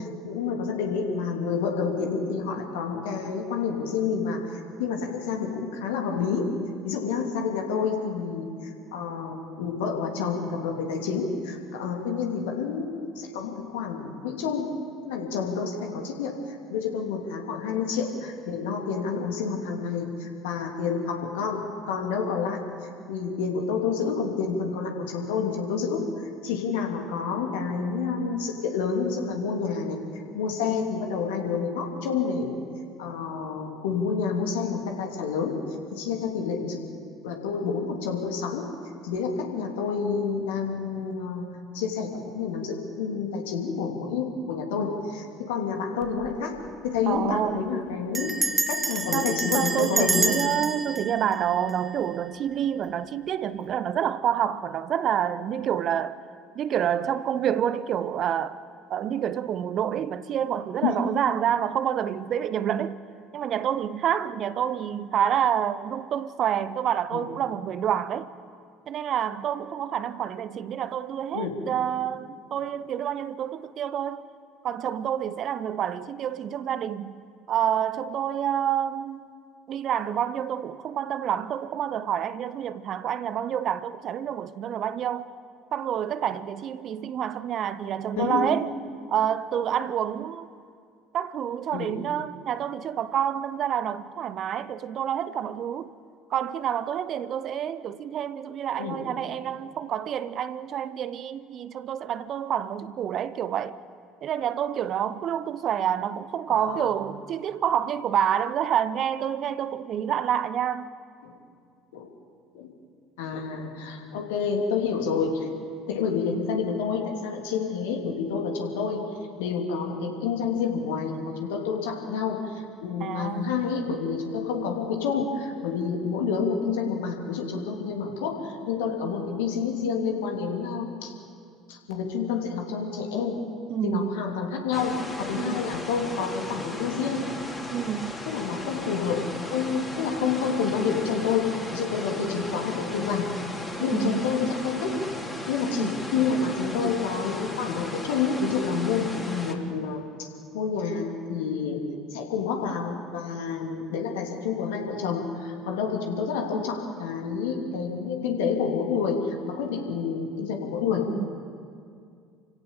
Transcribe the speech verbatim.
Những người có gia đình ấy, mà người vợ đồng tiền thì thì họ lại có những cái quan điểm của riêng mình mà khi mà giải thích ra thì cũng khá là hợp lý. Ví dụ nhá, gia đình nhà tôi thì, ờ, ừm, vợ và chồng thì độc lập về tài chính, ờ, tuy nhiên thì vẫn sẽ có một cái khoản quỹ chung, tức là chồng tôi sẽ phải có trách nhiệm đưa cho tôi một tháng khoảng hai mươi triệu để lo tiền ăn uống sinh hoạt hàng ngày và tiền học của con. Còn đâu còn lại thì tiền của tôi tôi giữ, còn tiền phần còn lại của chồng tôi thì chồng tôi giữ. Chỉ khi nào mà có cái, a, sự kiện lớn, ví dụ là mua nhà này, mua xe thì bắt đầu hai đứa mới góp chung để, ờ, cùng mua nhà, mua xe, một cái tài sản lớn thì chia theo tỷ lệ, ví dụ là tôi bốn còn chồng tôi sáu. Thì đấy là cách nhà tôi đang, ơ, chia sẻ với những người nắm giữ, ưm, tài chính của mỗi của nhà tôi. Thế còn nhà bạn tôi thì nó lại khác, thì thấy bạn có Ồ! thấy là cái cách mà quản lý Sao tài chính của sao nhà tôi tôi có thấy, giống không? ơ, tôi thấy nhà bà nó nó, kiểu, nó chi li và nó chi tiết nhỉ? Có nghĩa là nó rất là khoa học và nó rất là, như kiểu là như kiểu là, trong công việc luôn ấy, kiểu, ờ, ờ, như kiểu trong cùng một đội ấy và chia mọi thứ rất là rõ Ừm. ràng ra và không bao giờ bị dễ bị nhầm lẫn ấy. Nhưng mà nhà tôi thì khác, nhà tôi thì khá là lung tung xòe, cơ bản là tôi cũng là một người đoảng ấy. Cho nên là tôi cũng không có khả năng quản lý tài chính nên là tôi đưa hết, Ừm. ơ, tôi kiếm được bao nhiêu thì tôi cứ tự tiêu thôi. Còn chồng tôi thì sẽ là người quản lý chi tiêu chính trong gia đình. Ờ, chồng tôi, ơ, đi làm được bao nhiêu tôi cũng không quan tâm lắm, tôi cũng không bao giờ hỏi anh là thu nhập một tháng của anh là bao nhiêu cả, tôi cũng chả biết lương của chồng tôi là bao nhiêu. Xong rồi tất cả những cái chi phí sinh hoạt trong nhà thì là chồng tôi lo hết, Ừm. ờ, từ ăn uống các thứ cho đến, Ừm. ơ nhà tôi thì chưa có con đâm ra là nó cũng thoải mái, kiểu, chồng tôi lo hết tất cả mọi thứ. Còn khi nào mà tôi hết tiền thì tôi sẽ, kiểu, xin thêm, ví dụ như là "Anh ơi, tháng Ừm. này em đang không có tiền, anh cho em tiền đi." Thì chồng tôi sẽ bắn cho tôi khoảng mấy chục củ đấy, kiểu vậy. Thế là nhà tôi, kiểu, nó cứ lung tung xòe à, nó cũng không có, kiểu, Ờ. chi tiết khoa học như của bà, đâm ra là nghe tôi nghe tôi cũng thấy lạ lạ nha. À, ô kê, tôi hiểu rồi. Thế bởi vì là cái gia đình của tôi ấy, tại sao lại chia như thế? Bởi vì tôi và chồng tôi đều có những cái kinh doanh riêng ở ngoài và chúng tôi tôn trọng nhau. Ừm, và thứ À. hai ấy, bởi vì là chúng tôi không có một quỹ chung, bởi vì mỗi đứa một kinh doanh một mảng. Ví dụ chồng tôi kinh doanh mảng thuốc, nhưng tôi lại có một cái business riêng liên quan đến, ơ, một cái trung tâm dạy học cho trẻ em, thì nó Ừm. hoàn toàn khác nhau. Và thứ hai là tôi có cái khoản đầu tư riêng, Ừm. tức là nó không phù hợp, không tức là không không cùng quan điểm với chồng tôi. Ví dụ tôi đầu tư chứng khoán hoặc là kinh doanh, nhưng mà chồng tôi Ừm. thì lại không thích. Nhưng mà chỉ khi mà chúng tôi có những cái khoản nào chung ấy, ví dụ là mua ừm, ờ, mua nhà thì sẽ cùng góp vào và đấy là tài sản chung của hai vợ chồng. Còn đâu thì chúng tôi rất là tôn trọng cái cái kinh tế của mỗi người và quyết định, ừm, kinh doanh của mỗi người.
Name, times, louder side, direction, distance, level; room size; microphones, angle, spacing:
voice 1, 0.0-6.5 6.8-14.7 15.0-22.6 23.1-30.0 30.3-32.5 33.0-35.6 35.9-36.8 37.2-38.7 39.0-41.5 41.7-46.5 46.8-50.4 60.8-61.0 67.1-67.3 71.3-71.6 88.2-88.6 91.7-91.9 98.8-99.0 106.6-106.9 111.2-111.3 111.9-112.1 112.5-112.7 113.2-115.5 115.9-119.1 119.4-131.1 131.7-133.4 133.8-137.3 138.2-145.0 145.5-150.3 150.5-151.8 152.1-161.1, left 5 dB, 65° left, 2.9 m, -29 dB
Bell, 46.0-46.4 46.7-46.8 47.0-47.4 48.1-52.2, right 3 dB, 20° right, 1.5 m, -29 dB
voice 2, 47.1-47.6 49.1-56.2 56.6-58.6 58.9-63.0 63.3-68.3 68.9-74.3 74.6-77.2 77.5-79.3 79.7-85.3 85.7-88.7 89.1-90.5 91.1-95.9 96.3-103.8 104.2-110.9 123.0-123.6 133.7-134.1 135.4-135.6 137.7-138.2 143.8-144.3 145.6-145.9 161.1-161.3, right 9 dB, 45° right, 0.8 m, -28 dB
sound 1, 134.7-149.5, left 2 dB, 10° left, 3.4 m, -36 dB
29.0 x 16.5 x 7.0 m
figure-of-eight pair, 60°, 0 cm